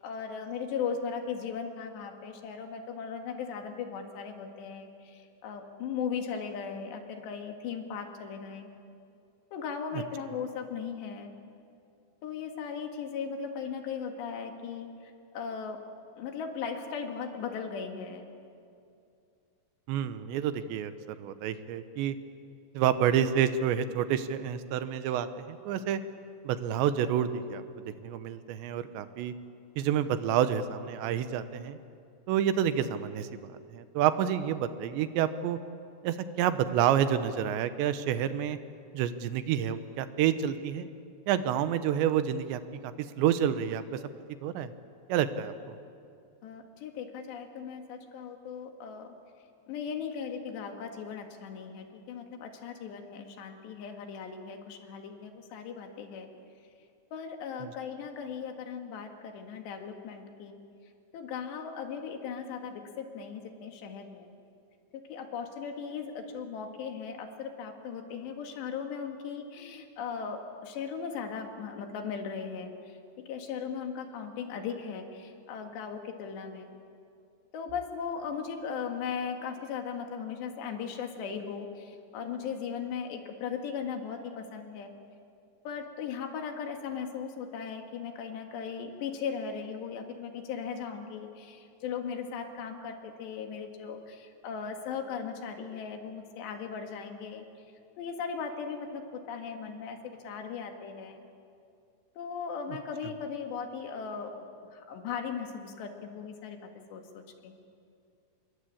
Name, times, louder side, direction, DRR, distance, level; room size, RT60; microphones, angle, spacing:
voice 1, 0.0-8.7 9.5-11.3 12.2-15.8 16.2-18.3 46.4-49.2 49.7-56.3 57.1-60.6 61.1-64.3 65.1-73.0 73.3-76.8 77.5-84.9 85.7-97.5 98.0-101.2 102.2-104.3 104.7-106.6 106.9-107.6, left 6 dB, 80° left, 4 dB, 4.0 m, -38 dB
voice 2, 19.9-20.9 21.2-22.2 22.7-26.0 26.4-29.3 29.8-31.8 32.3-35.6 36.0-38.6 38.9-40.9 41.3-44.0 44.4-44.7 45.1-45.8 57.6-57.7, right 9 dB, 85° right, 11 dB, 3.3 m, -29 dB
27.5 x 21.5 x 8.6 m, 2.5 s
omnidirectional pair, 5.0 m